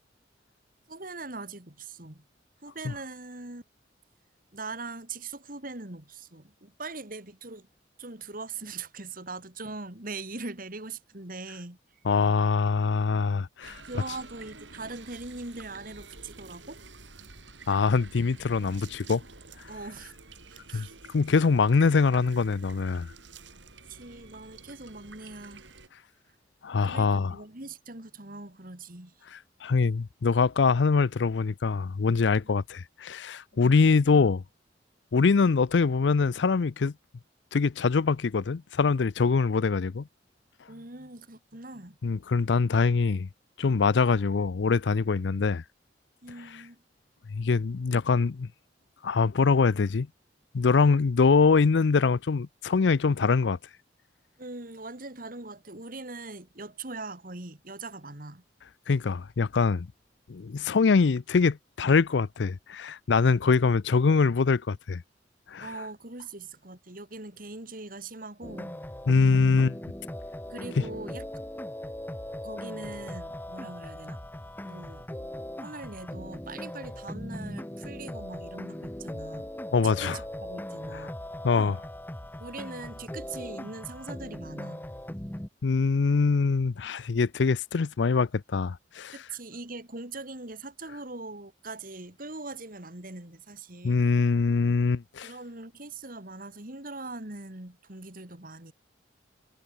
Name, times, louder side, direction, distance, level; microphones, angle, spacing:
voice 1, 0.9-2.2 2.6-3.6 4.5-7.7 8.0-11.8 13.9-16.9 19.7-20.1 20.5-20.9 23.9-25.6 26.8-29.1 33.5-33.7 40.7-42.0 46.2-46.8 54.4-58.4 63.5-63.7 65.6-68.8 70.5-71.2 72.4-74.2 74.6-75.1 75.6-79.5 79.8-81.1 82.4-84.9 89.1-94.1 95.2-98.7, right 3 dB, 50° right, 3.3 m, -41 dB
voice 2, 12.0-13.8 17.7-19.2 20.7-23.1 26.6-27.4 29.6-34.4 35.1-36.9 37.5-40.1 42.0-43.3 43.6-45.6 47.3-48.5 49.0-50.1 50.5-53.6 58.9-59.9 60.3-65.0 65.5-65.7 69.1-69.8 79.7-80.2 81.4-81.8 85.6-89.1 93.8-95.3, left 4 dB, 75° left, 0.5 m, -24 dB
sound 1, 13.6-25.9, right 4 dB, 90° right, 6.4 m, -49 dB
sound 2, 68.4-85.5, left 1 dB, 10° left, 1.2 m, -39 dB
head